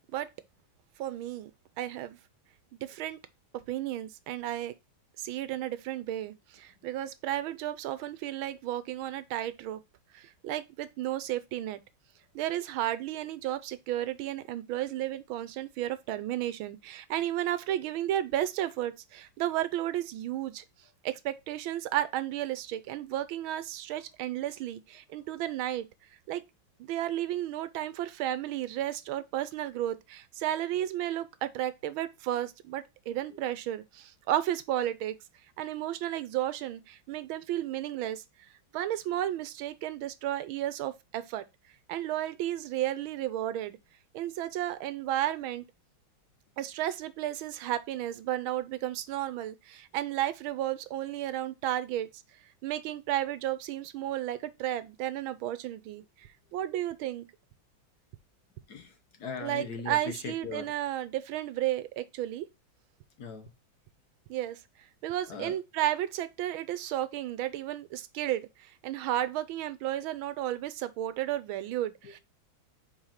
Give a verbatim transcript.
But for me, I have different opinions and I see it in a different way, because private jobs often feel like walking on a tightrope, like with no safety net. There is hardly any job security, and employees live in constant fear of termination. And even after giving their best efforts, the workload is huge. Expectations are unrealistic, and working hours stretch endlessly into the night. Like they are leaving no time for family, rest, or personal growth. Salaries may look attractive at first, but hidden pressure, office politics, and emotional exhaustion make them feel meaningless. One small mistake can destroy years of effort, and loyalty is rarely rewarded. In such an environment, stress replaces happiness, burnout becomes normal, and life revolves only around targets, making private job seems more like a trap than an opportunity. What do you think? I Like really I see appreciate it in your. a different way actually. Uh, Yes, because uh, in private sector it is shocking that even skilled and hardworking employees are not always supported or valued.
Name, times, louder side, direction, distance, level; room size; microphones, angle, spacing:
voice 1, 1.0-1.5 1.8-2.2 2.8-3.2 3.7-4.7 5.2-9.8 10.1-11.8 12.3-20.6 21.0-25.9 26.3-26.4 26.9-35.2 35.6-38.2 38.7-41.4 41.9-43.8 44.1-45.6 46.6-52.1 52.6-57.3 59.4-62.5 64.3-64.6 65.0-72.2, right 13 dB, 90° right, 1.5 m, -33 dB
voice 2, 58.7-60.7 63.2-63.5 65.3-65.6 72.0-72.1, left 5 dB, 60° left, 1.3 m, -40 dB
4.8 x 4.4 x 5.7 m
omnidirectional pair, 2.2 m